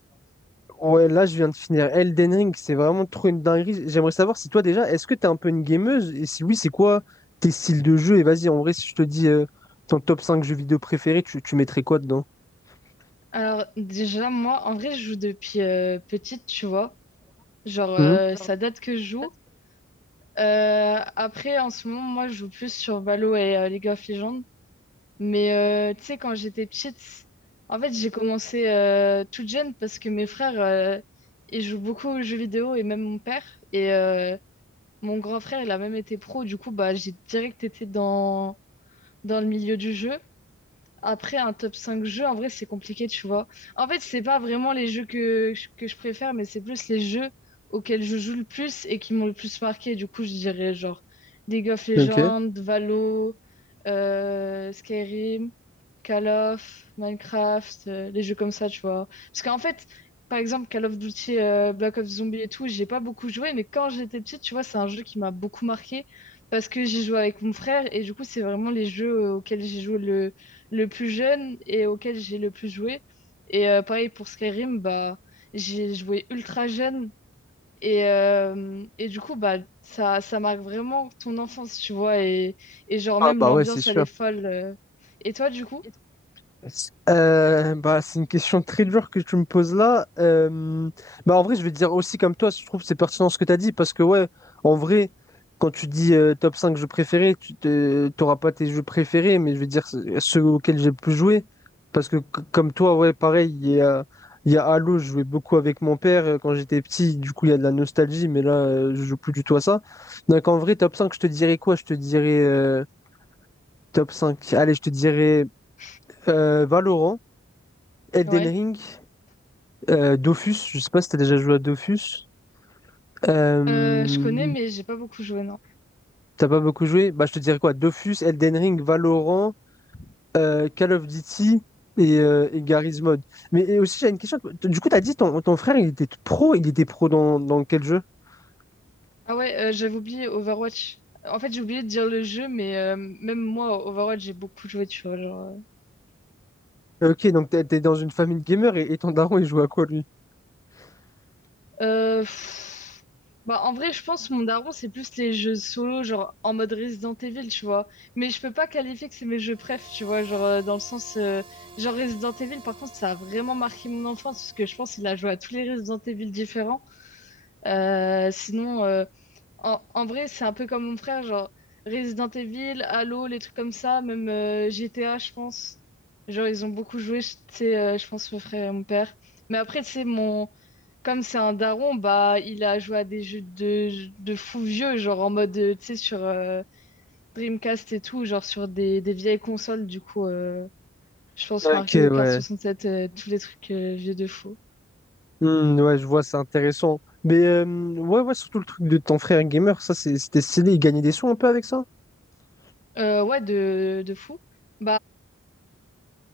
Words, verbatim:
Ouais, là, je viens de finir Elden Ring, c'est vraiment trop une dinguerie. J'aimerais savoir si toi, déjà, est-ce que t'es un peu une gameuse? Et si oui, c'est quoi tes styles de jeu? Et vas-y, en vrai, si je te dis euh, ton top cinq jeux vidéo préférés, tu, tu mettrais quoi dedans? Alors, déjà, moi, en vrai, je joue depuis euh, petite, tu vois. Genre, Mhm. euh, ça date que je joue. Euh, après, en ce moment, moi, je joue plus sur Valo et euh, League of Legends. Mais euh, tu sais, quand j'étais petite, en fait, j'ai commencé euh, toute jeune parce que mes frères, euh, ils jouent beaucoup aux jeux vidéo et même mon père. Et euh, mon grand frère, il a même été pro. Du coup, bah, j'ai direct été dans, dans le milieu du jeu. Après, un top cinq jeux, en vrai, c'est compliqué, tu vois. En fait, c'est pas vraiment les jeux que, que je préfère, mais c'est plus les jeux auxquels je joue le plus et qui m'ont le plus marqué. Du coup, je dirais genre League of Ok. Legends, Valo, euh, Skyrim, Call of, Minecraft, euh, les jeux comme ça, tu vois. Parce qu'en fait, par exemple, Call of Duty, euh, Black Ops Zombie et tout, j'ai pas beaucoup joué, mais quand j'étais petite, tu vois, c'est un jeu qui m'a beaucoup marqué parce que j'ai joué avec mon frère et du coup, c'est vraiment les jeux auxquels j'ai joué le le plus jeune et auquel j'ai le plus joué. Et euh, pareil pour Skyrim, bah, j'ai joué ultra jeune. Et, euh, et du coup, bah, ça, ça marque vraiment ton enfance, tu vois. Et, et genre, Ah même bah ouais, c'est l'ambiance, elle est sûr. folle. euh. Et toi, du coup? Euh, bah, c'est une question très dure que tu me poses là. Euh, bah, en vrai, je vais te dire aussi comme toi, je trouve que c'est pertinent ce que tu as dit parce que, ouais, en vrai, quand tu dis euh, top cinq jeux préférés, tu n'auras pas tes jeux préférés, mais je vais dire ce- ceux auxquels j'ai le plus joué. Parce que, c- comme toi, ouais, pareil, il y a, il y a Halo, je jouais beaucoup avec mon père euh, quand j'étais petit, du coup, il y a de la nostalgie, mais là, euh, je joue plus du tout à ça. Donc, en vrai, top cinq je te dirais quoi? Je te dirais euh, top cinq. Allez, je te dirais euh, Valorant. Elden Ouais. Ring, euh, Dofus, je sais pas si t'as déjà joué à Dofus. Euh, je connais, Euh, mais j'ai pas beaucoup joué, non. T'as pas beaucoup joué? Bah je te dirais quoi? Dofus, Elden Ring, Valorant, euh, Call of Duty et, euh, et Garry's Mod. Mais et aussi j'ai une question. Du coup, t'as dit ton, ton frère il était pro, il était pro dans, dans quel jeu? Ah ouais, euh, j'avais oublié Overwatch. En fait, j'ai oublié de dire le jeu, mais euh, même moi, Overwatch, j'ai beaucoup joué, tu vois. Genre, euh. Ok, donc t'es t'es dans une famille de gamers et, et ton daron il joue à quoi lui? Euh, pff, Bah, en vrai, je pense que mon daron, c'est plus les jeux solo, genre en mode Resident Evil, tu vois. Mais je peux pas qualifier que c'est mes jeux préf, tu vois. Genre, euh, dans le sens. euh, Genre, Resident Evil, par contre, ça a vraiment marqué mon enfance, parce que je pense qu'il a joué à tous les Resident Evil différents. Euh, sinon, euh, en, en vrai, c'est un peu comme mon frère, genre Resident Evil, Halo, les trucs comme ça, même euh, G T A, je pense. Genre, ils ont beaucoup joué, tu sais, euh, je pense, mon frère et mon père. Mais après, tu sais, mon. Comme c'est un daron, bah, il a joué à des jeux de, de fou vieux, genre en mode, euh, tu sais, sur euh, Dreamcast et tout, genre sur des, des vieilles consoles, du coup, euh, je pense Ok, Mario Kart ouais. soixante-sept, euh, tous les trucs euh, vieux de fou. Hmm, ouais, je vois, c'est intéressant. Mais euh, ouais, ouais, surtout le truc de ton frère gamer, ça c'est- c'était stylé, il gagnait des sous un peu avec ça? Euh, ouais, de, de fou. Bah,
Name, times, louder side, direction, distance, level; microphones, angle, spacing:
voice 1, 0.8-7.0 7.4-9.5 9.9-12.2 18.0-18.2 52.0-52.3 83.2-84.1 86.6-94.3 94.6-95.1 95.6-101.4 101.9-104.0 104.5-112.9 113.9-115.5 116.2-117.2 118.1-119.0 119.9-122.2 123.2-124.5 126.4-129.5 130.3-131.6 132.0-133.2 133.5-138.0 147.0-150.0 191.6-192.4 195.4-197.0 197.2-201.8, left 2 dB, 15° left, 0.3 m, -20 dB
voice 2, 13.3-16.9 17.6-19.3 20.3-24.4 25.2-27.2 27.7-31.0 31.5-34.4 35.0-38.5 39.2-40.2 41.0-47.3 47.7-51.0 51.5-53.3 53.8-55.5 56.0-60.0 60.3-73.0 73.5-75.2 75.5-77.1 77.8-84.8 85.2-85.8 115.8-116.0 118.3-118.5 123.7-125.6 139.3-141.0 141.2-145.6 151.8-153.0 153.4-161.4 161.8-167.3 167.6-169.1 169.6-171.5 171.9-175.7 176.3-179.1 179.5-180.5 181.0-186.6 187.3-190.7 191.4-194.6 202.9-204.4 204.8-205.0, left 2 dB, 35° left, 1.7 m, -26 dB
sound 1, 159.5-165.3, right 4 dB, 25° right, 4.2 m, -47 dB
head